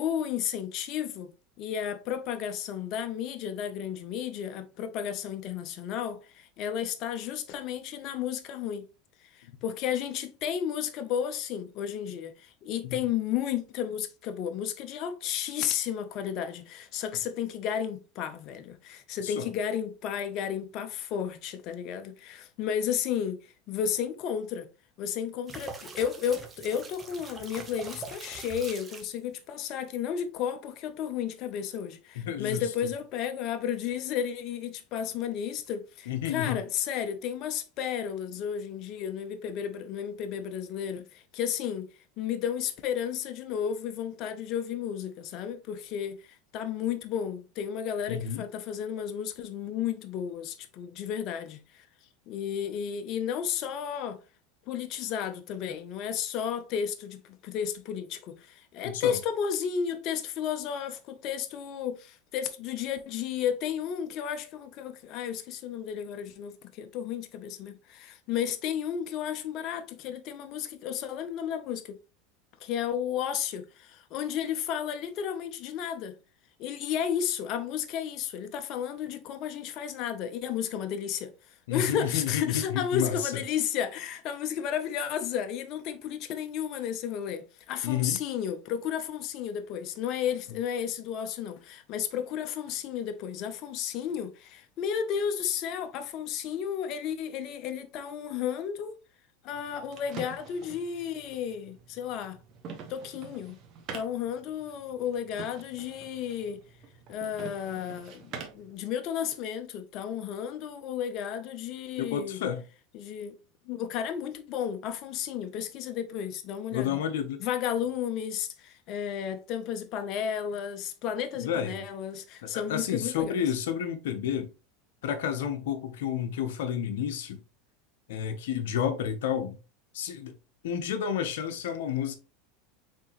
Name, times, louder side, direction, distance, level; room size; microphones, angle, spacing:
voice 1, 0.0-1.3 1.6-8.9 9.3-24.7 25.0-41.9 42.2-46.2 46.5-51.9 52.3-54.2 54.7-72.0 72.6-76.1 76.6-81.3 81.7-98.9 99.4-102.4 102.9-103.6 103.9-106.6 107.1-112.4 112.9-113.4 113.7-117.0 117.4-123.4, left 8 dB, 50° left, 0.8 m, -33 dB
sound 1, 25.5-29.2 35.2-35.7, right 4 dB, 20° right, 1.0 m, -43 dB
voice 2, 32.2-32.6 36.1-36.6 48.1-48.4 58.8-59.2 81.7-83.4 87.8-88.2 112.0-112.6 116.7-117.4 121.3-121.9 122.4-124.5 125.0-127.4 128.1-129.6 129.9-130.3 130.6-132.1, left 9 dB, 80° left, 0.9 m, -30 dB
sound 2, 99.5-108.7, right 5 dB, 45° right, 1.3 m, -46 dB
4.5 x 3.8 x 3.0 m
supercardioid pair, 110°, 0 cm